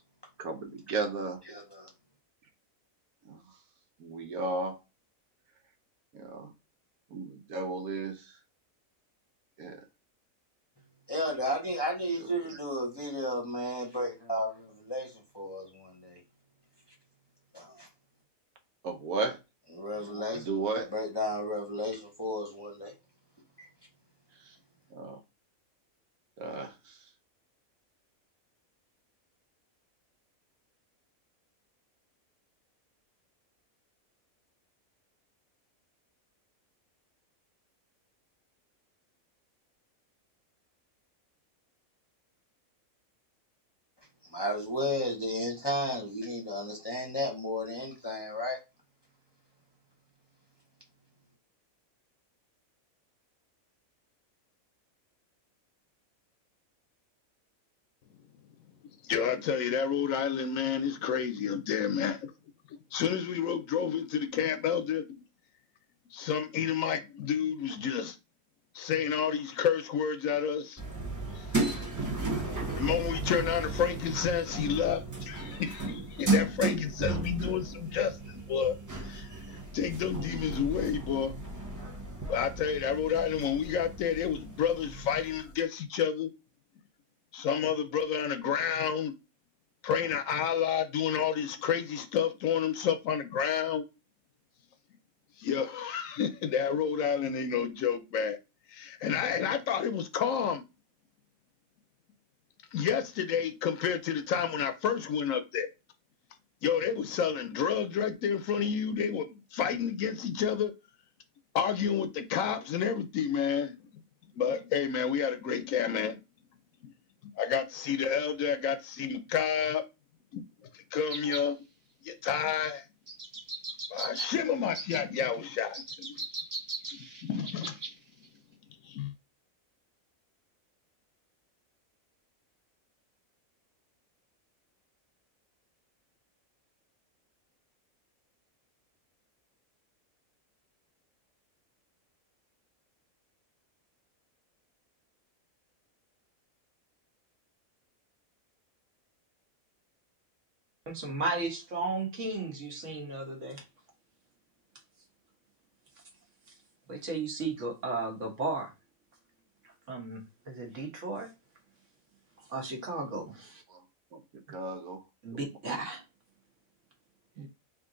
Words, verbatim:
coming together. We are, you know, who the devil is. Yeah. Elder, I need I need you to do a video, man, breaking out Revelation for us one day. Of what? Revelation. Do what? Break down Revelation for us one day. Oh. Uh. Might as well, it's the end times. We need to understand that more than anything, right? Yo, I tell you, that Rhode Island, man, is crazy up there, man. As soon as we rode, drove into the camp, Elder, some Edomite dude was just saying all these curse words at us. The moment we turned on the frankincense, he left. And that frankincense be doing some justice, boy. Take them demons away, boy. But I tell you, that Rhode Island, when we got there, there was brothers fighting against each other. Some other brother on the ground, praying to Allah, doing all this crazy stuff, throwing himself on the ground. Yo, that Rhode Island ain't no joke, man. And I, and I thought it was calm yesterday compared to the time when I first went up there. Yo, they were selling drugs right there in front of you. They were fighting against each other, arguing with the cops and everything, man. But, hey, man, we had a great camp, man. I got to see the elder. I got to see Macabre, Tecumseh, Yatai. Uh, Shimmer my shot, y'all shot. Some mighty strong kings you seen the other day. Wait till you see uh, Gabar from, is it Detroit or Chicago? Chicago. Big guy.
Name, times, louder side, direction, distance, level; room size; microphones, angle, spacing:
voice 1, 0.4-1.4 3.2-3.4 4.0-4.8 6.1-6.5 7.1-8.4 9.6-9.8 12.2-12.6 18.8-19.4 20.3-20.9 24.4-24.6 24.9-25.2 26.4-27.0 163.7-163.8 164.1-165.0 165.3-165.4 167.4-167.5, right 3 dB, 85° right, 1.3 m, -35 dB
voice 2, 1.5-1.9 11.1-15.1 15.3-16.2 17.5-17.9 19.7-20.4 20.9-22.9 23.6-23.7 44.3-48.6, left 1 dB, 20° left, 0.8 m, -33 dB
voice 3, 59.0-62.3 62.7-65.2 66.1-68.2 68.7-70.8 71.3-71.5 71.7-71.8 72.8-79.3 79.7-81.3 82.3-86.3 87.3-89.1 89.8-93.9 95.4-98.4 98.7-100.6 102.7-105.7 106.6-110.7 111.5-113.9 114.4-116.2 116.8-116.9 117.4-119.8 120.3-120.4 120.7-121.6 122.0-122.8 123.9-126.2 126.9-127.8 128.8-129.1, left 8 dB, 70° left, 1.0 m, -30 dB
sound 1, 70.8-85.6, right 2 dB, 15° right, 0.7 m, -35 dB
sound 2, 121.1-121.4 123.1-124.2 124.7-125.0 125.7-127.9 128.2-128.3, right 3 dB, 40° right, 1.3 m, -38 dB
voice 4, 150.9-153.6 156.9-158.7 159.9-161.3 162.5-163.6 165.2-166.0 167.4-167.5, right 3 dB, 60° right, 1.4 m, -35 dB
3.7 x 2.8 x 3.7 m
omnidirectional pair, 1.5 m